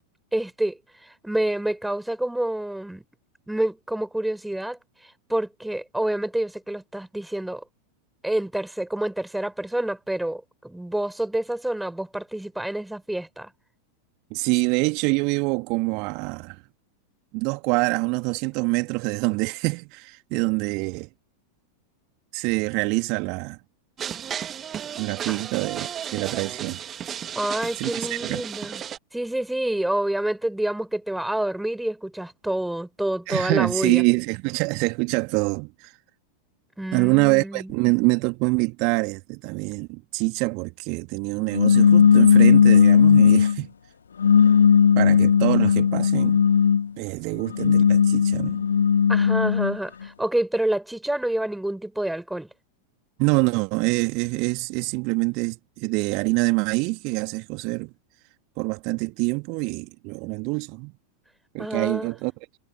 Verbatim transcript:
Este, me me causa como me como curiosidad, porque obviamente yo sé que lo estás diciendo en terce como en tercera persona, pero vos sos de esa zona, vos participas en esa fiesta. Sí, de hecho yo vivo como a dos cuadras, unos doscientos metros de donde, de donde se realiza la, la fiesta de, de la tradición. Ay, Sí, qué muy cerca. lindo. Sí, sí, sí, obviamente, digamos que te vas a dormir y escuchas todo, todo, toda la bulla. Sí, se escucha, se escucha todo. Alguna vez Mm, me, me- me tocó invitar este, también chicha porque tenía un negocio justo enfrente, digamos, y para que todos los que pasen eh, le gusten de la chicha, ¿no? ajá, ajá, ajá. Okey, pero la chicha no lleva ningún tipo de alcohol. No, no, es, es, es- es simplemente es de harina de maíz que haces cocer por bastante tiempo y luego lo endulzas, ¿no? Porque hay Ah, otros.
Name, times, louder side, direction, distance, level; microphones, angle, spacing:
voice 1, 0.3-0.8 1.2-3.0 3.5-4.8 5.3-7.6 8.2-13.5 25.3-25.5 27.4-28.8 29.1-34.0 36.8-37.8 49.1-52.5 61.6-62.1, right 1 dB, 5° right, 6.8 m, -28 dB
voice 2, 14.3-16.6 17.3-21.1 22.3-23.6 25.0-26.9 27.8-28.4 33.3-36.0 36.9-43.7 45.0-46.4 47.0-48.6 53.2-57.9 58.6-60.9 61.5-62.3, right 31 dB, 45° right, 1.9 m, -25 dB
sound 1, 24.0-29.0, right 9 dB, 25° right, 1.7 m, -34 dB
Blown Bottle Two, 41.5-43.6 44.2-46.9 47.5-49.8, left 7 dB, 70° left, 0.6 m, -17 dB
figure-of-eight pair, 90°, 0 cm